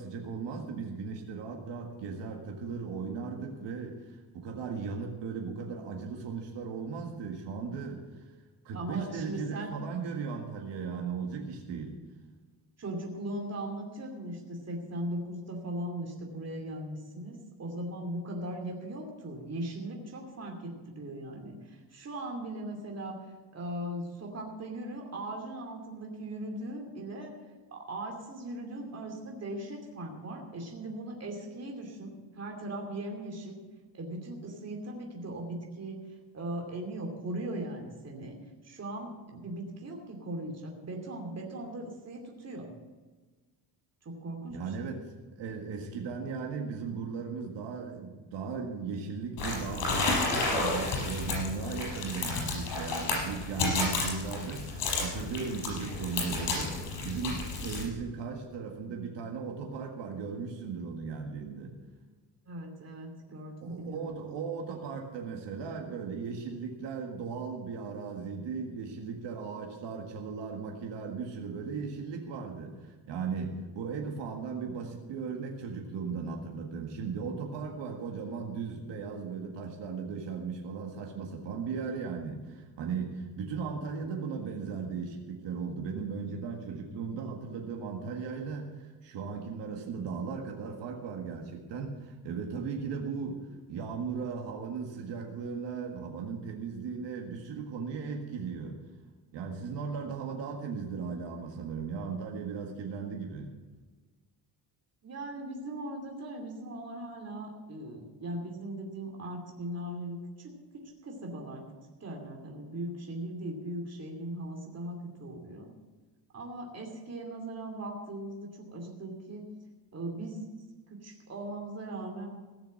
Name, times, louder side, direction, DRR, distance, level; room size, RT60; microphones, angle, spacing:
voice 1, 0.0-8.2 8.6-12.0 44.5-45.0 45.4-61.7 63.6-93.4 93.7-98.8 99.3-103.5, right 5 dB, 90° right, 1 dB, 1.9 m, -37 dB
voice 2, 8.7-9.7 12.8-27.3 27.7-33.6 33.9-38.4 38.6-42.7 44.0-44.9 62.5-64.2 105.0-111.6 112.0-115.7 116.3-119.4 119.9-120.4 120.9-122.3, right 1 dB, 35° right, 1 dB, 2.7 m, -39 dB
sound 1, 49.4-57.8, left 3 dB, 80° left, 5.3 m, -32 dB
16.5 x 7.0 x 7.7 m, 1.3 s
cardioid pair, 130°, 42 cm